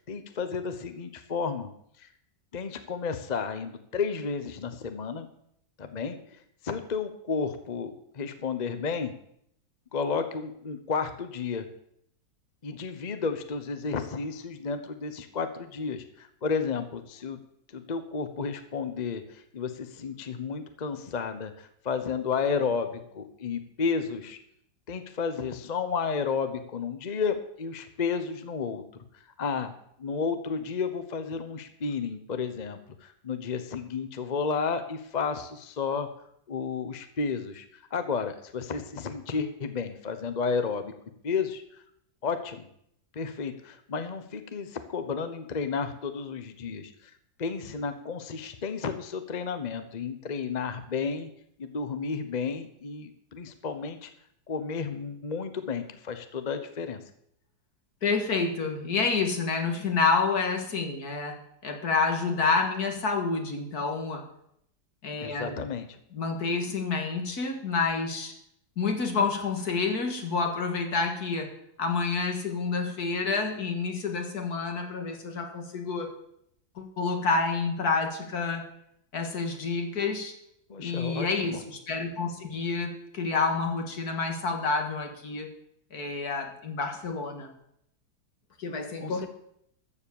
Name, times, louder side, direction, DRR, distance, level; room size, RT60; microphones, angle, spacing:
voice 1, 0.0-1.7 2.0-2.1 2.5-5.3 5.8-9.1 9.9-11.7 12.6-17.4 17.7-24.4 24.9-29.7 30.0-36.1 36.5-40.9 41.2-41.8 42.2-42.7 43.1-47.1 47.4-51.3 51.6-54.1 54.5-57.0 65.2-66.0 80.7-81.6 89.0-89.3, left 5 dB, 35° left, 9 dB, 0.7 m, -32 dB
voice 2, 58.0-64.3 65.0-65.6 66.1-68.3 68.8-76.1 76.8-78.6 79.1-80.3 80.8-85.5 85.9-87.5 88.6-89.3, left 4 dB, 60° left, 4 dB, 2.2 m, -29 dB
13.5 x 7.3 x 7.1 m, 0.73 s
omnidirectional pair, 1.9 m